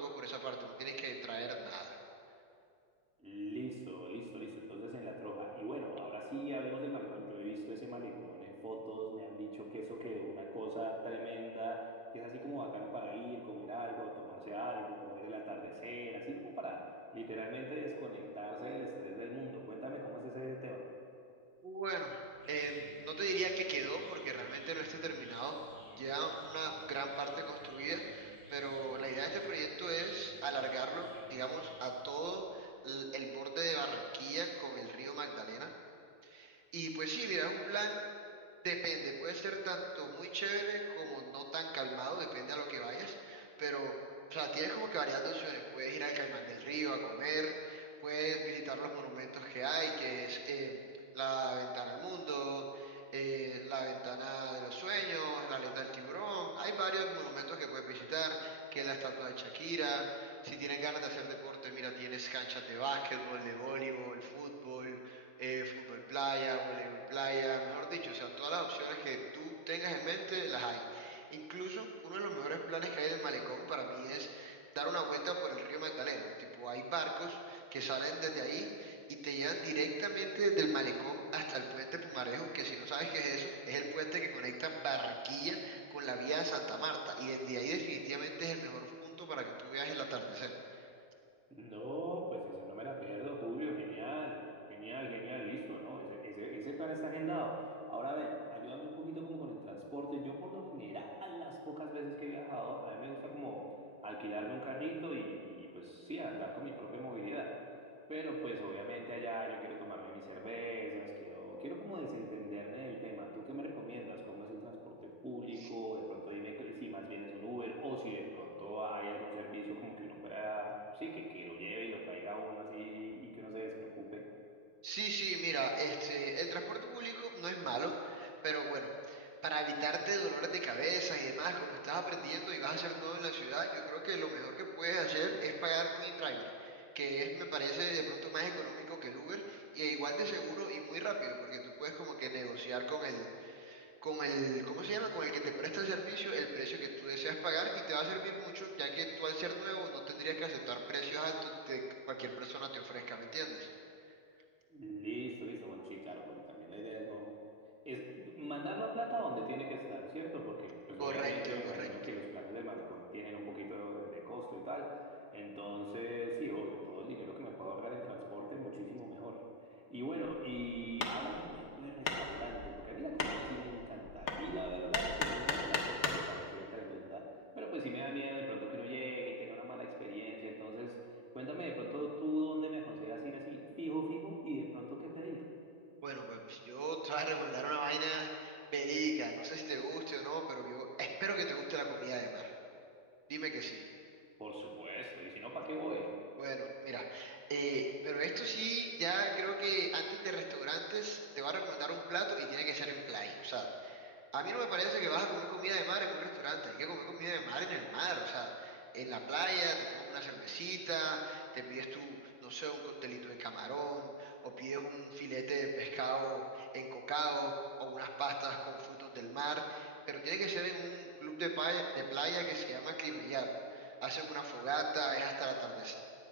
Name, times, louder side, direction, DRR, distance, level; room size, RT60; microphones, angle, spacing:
voice 1, 0.0-2.0 21.6-22.2 22.5-25.6 26.0-35.7 36.2-38.0 38.6-43.9 44.3-50.8 51.1-79.0 79.2-90.5 90.8-90.9 115.6-115.7 124.8-151.8 152.1-153.7 161.0-161.9 186.0-192.5 193.3-193.9 196.4-217.5 217.8-226.0, right 4 dB, 75° right, 3 dB, 2.0 m, -38 dB
voice 2, 3.2-11.8 12.1-16.8 17.1-20.8 91.5-103.7 104.0-107.6 108.1-124.2 154.7-157.3 157.9-169.4 169.9-177.3 177.5-181.0 181.3-185.5 194.4-196.1, right 1 dB, 5° right, -2 dB, 2.2 m, -42 dB
sound 1, 21.9-32.3, right 1 dB, 35° right, 4.3 m, -57 dB
Hammer, 170.2-176.3, left 4 dB, 60° left, 2.0 m, -38 dB
16.0 x 8.9 x 8.9 m, 2.6 s
omnidirectional pair, 2.1 m